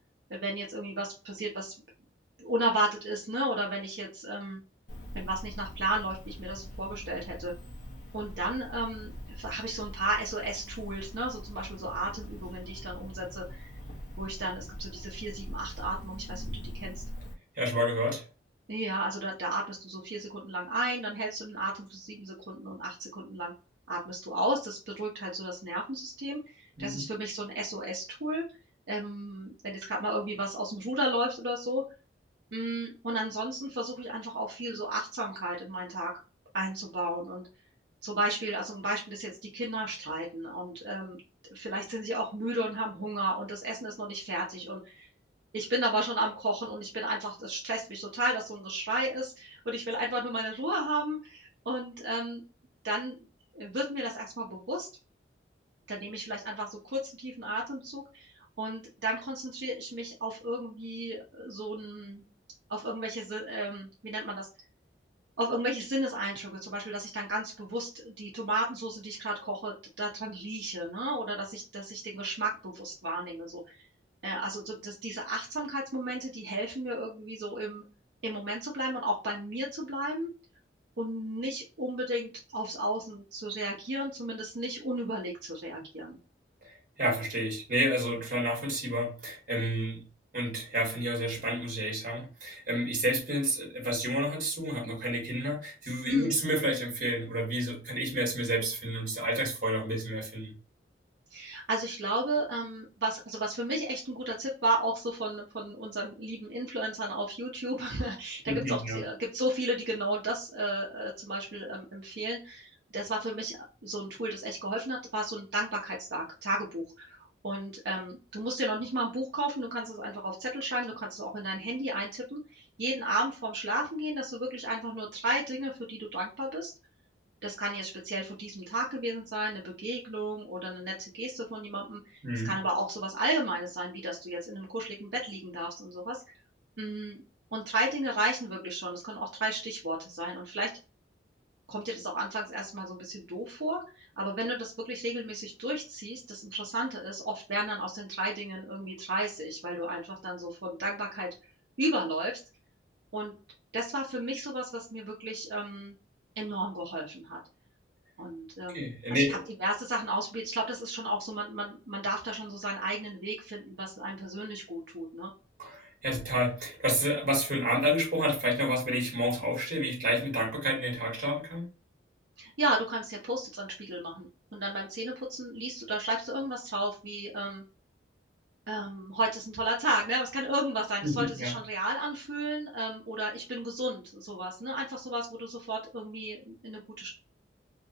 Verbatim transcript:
wenn jetzt irgendwie was passiert, was unerwartet ist, ne? Oder wenn ich jetzt, ähm, wenn was nicht nach Plan läuft, wie ich mir das vorgestellt hätte. Und dann ähm, habe ich so ein paar S O S-Tools, ne? So zum Beispiel so Atemübungen, die ich dann umsetze, wo ich dann, es gibt so diese vier sieben acht Atmung, ich weiß nicht, ob du die kennst. Ja, schon mal gehört. Ja, also da, da atmest du so vier Sekunden lang ein, dann hältst du den Atem für sieben Sekunden und acht Sekunden lang atmest du aus. Das beruhigt halt so das Nervensystem. Das mhm. ist für mich so ein S O S-Tool, ähm, wenn jetzt gerade mal irgendwie was aus dem Ruder läuft oder so. Und ansonsten versuche ich einfach auch viel so Achtsamkeit in meinen Tag einzubauen. Und zum Beispiel, also ein Beispiel ist jetzt, die Kinder streiten und ähm, vielleicht sind sie auch müde und haben Hunger und das Essen ist noch nicht fertig und ich bin aber schon am Kochen und ich bin einfach, das stresst mich total, dass so ein Geschrei ist und ich will einfach nur meine Ruhe haben und ähm, dann wird mir das erstmal bewusst, dann nehme ich vielleicht einfach so kurzen, tiefen Atemzug und dann konzentriere ich mich auf irgendwie so ein, auf irgendwelche, ähm, wie nennt man das, auf irgendwelche Sinneseindrücke, zum Beispiel, dass ich dann ganz bewusst die Tomatensauce, die ich gerade koche, daran rieche, ne? Oder dass ich, dass ich den Geschmack bewusst wahrnehme. So. Äh, also so, dass diese Achtsamkeitsmomente, die helfen mir irgendwie so im, im Moment zu bleiben und auch bei mir zu bleiben und nicht unbedingt aufs Außen zu reagieren, zumindest nicht unüberlegt zu reagieren. Ja, verstehe ich. Nee, also total nachvollziehbar. Ähm, Und ja, finde ich auch sehr spannend, muss ich ehrlich sagen. Ähm, ich selbst bin jetzt etwas jünger noch als du, habe noch keine Kinder. Wie, wie würdest du mir vielleicht empfehlen? Oder wie so, kann ich mehr zu mir selbst finden und zur Alltagsfreude noch ein bisschen mehr finden? Also ich glaube, ähm, was, also was für mich echt ein guter Tipp war, auch so von, von unseren lieben Influencern auf YouTube, da gibt es auch ja. gibt's so viele, die genau das äh, zum Beispiel ähm, empfehlen. Das war für mich so ein Tool, das echt geholfen hat, war so ein Dankbarkeitstagebuch. Und ähm, du musst dir noch nicht mal ein Buch kaufen, du kannst es einfach auf Zettel schreiben, du kannst es auch in dein Handy eintippen. Jeden Abend vorm Schlafengehen, dass du wirklich einfach nur drei Dinge, für die du dankbar bist. Das kann jetzt speziell für diesen Tag gewesen sein, eine Begegnung oder eine nette Geste von jemandem. Es mhm. kann aber auch sowas Allgemeines sein, wie dass du jetzt in einem kuscheligen Bett liegen darfst und sowas. Und drei Dinge reichen wirklich schon. Das können auch drei Stichworte sein. Und vielleicht kommt dir das auch anfangs erstmal so ein bisschen doof vor. Aber wenn du das wirklich regelmäßig durchziehst, das Interessante ist, oft werden dann aus den drei Dingen irgendwie dreißig, weil du einfach dann so von Dankbarkeit überläufst. Und das war für mich sowas, was mir wirklich ähm, enorm geholfen hat. Und ähm, okay. also ich habe diverse Sachen ausprobiert. Ich glaube, das ist schon auch so, man, man, man darf da schon so seinen eigenen Weg finden, was einem persönlich gut tut, ne? Ja, total. Du hast was für einen Abend angesprochen, hast vielleicht noch was, wenn ich morgens aufstehe, wie ich gleich mit Dankbarkeit in den Tag starten kann? Ja, du kannst ja Post-its an den Spiegel machen und dann beim Zähneputzen liest du, da schreibst du irgendwas drauf, wie ähm, ähm, heute ist ein toller Tag, ne? Es kann irgendwas sein, das sollte sich ja. schon real anfühlen ähm, oder ich bin gesund, sowas, ne? Einfach sowas, wo du sofort irgendwie in eine gute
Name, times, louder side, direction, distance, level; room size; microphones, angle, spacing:
voice 1, 0.3-1.7 2.4-4.6 5.1-7.5 8.1-13.7 14.2-17.0 18.7-23.5 23.9-28.4 28.9-31.8 32.5-36.1 36.5-37.5 38.0-41.2 41.5-45.1 45.5-52.4 52.8-53.2 53.5-54.9 55.9-62.2 62.7-64.5 65.4-73.6 74.2-77.8 78.2-80.3 81.0-86.2 96.1-96.3 101.3-113.6 113.8-117.2 117.4-126.7 127.4-136.2 136.8-137.2 137.5-140.7 141.7-151.3 151.8-152.4 153.1-153.3 153.7-155.9 156.4-157.4 158.2-159.2 159.6-165.3 172.4-177.6 178.7-187.1, right 1 dB, 75° right, 0.8 m, -33 dB
Cricket, 4.9-17.3, equal, 50° left, 0.8 m, -43 dB
voice 2, 17.6-18.2 26.8-27.0 86.6-86.7 87.0-90.0 90.3-100.5 108.5-109.0 132.2-132.5 158.7-159.4 165.6-171.7 181.0-181.6, equal, 50° right, 1.4 m, -30 dB
2.9 x 2.5 x 2.7 m
head